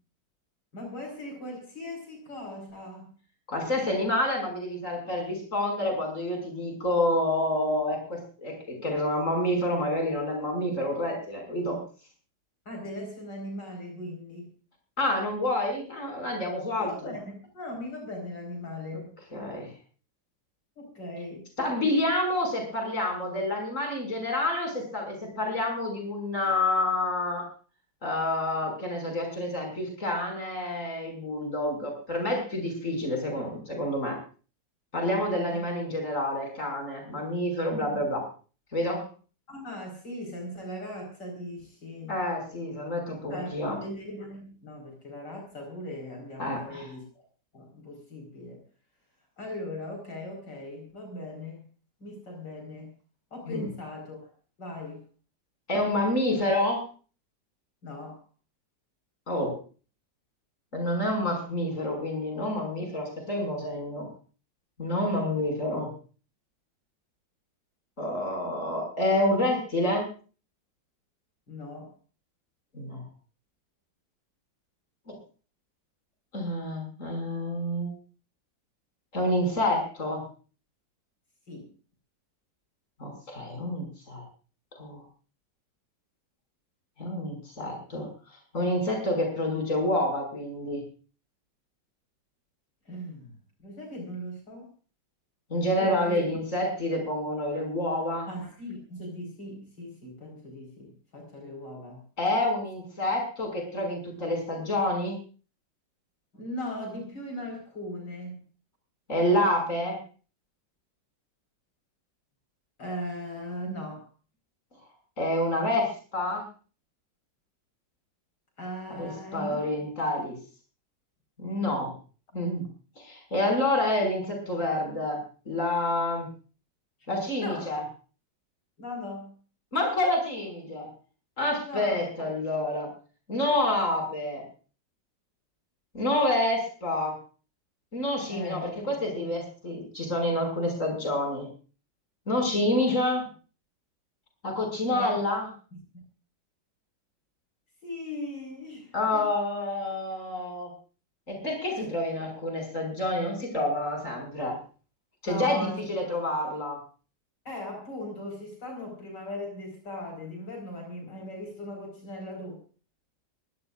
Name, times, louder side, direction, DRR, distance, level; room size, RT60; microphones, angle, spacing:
voice 1, 0.7-3.1 12.7-14.5 16.8-19.1 20.8-21.5 35.5-35.7 39.5-42.2 43.3-43.5 43.8-47.0 47.5-48.6 49.4-51.7 52.0-52.9 53.3-54.3 54.6-55.0 57.8-58.2 71.5-71.9 81.5-81.7 92.9-93.3 93.6-94.7 95.8-96.2 98.3-102.0 106.3-108.4 112.8-114.1 118.6-119.6 127.4-127.7 128.8-129.3 131.7-132.0 138.3-138.6 142.9-143.0 144.9-145.1 145.9-146.0 147.8-149.3 151.7-151.9 155.3-155.8 157.5-162.6, left 1 dB, 65° left, 2 dB, 5.5 m, -39 dB
voice 2, 3.5-11.8 15.0-16.9 19.3-19.7 21.6-27.5 28.0-34.2 34.9-38.3 38.7-39.1 42.1-43.8 46.4-46.8 53.5-53.7 55.7-56.9 59.3-59.6 60.7-64.1 64.8-65.9 68.0-70.1 72.7-73.0 75.1-75.2 76.3-77.9 79.1-80.2 83.0-84.2 84.8-85.0 87.0-88.1 88.5-90.8 95.5-98.3 102.2-105.2 109.1-110.0 115.2-116.4 119.0-120.4 121.4-121.9 122.3-122.7 123.0-126.3 127.1-127.8 129.7-130.9 131.4-132.9 133.3-134.4 135.9-137.1 137.9-141.5 142.3-143.2 144.4-145.5 148.9-150.7 151.3-154.6 155.2-156.8, left 1 dB, 40° left, 2 dB, 6.7 m, -28 dB
23.5 x 16.5 x 2.5 m, 0.38 s
omnidirectional pair, 2.0 m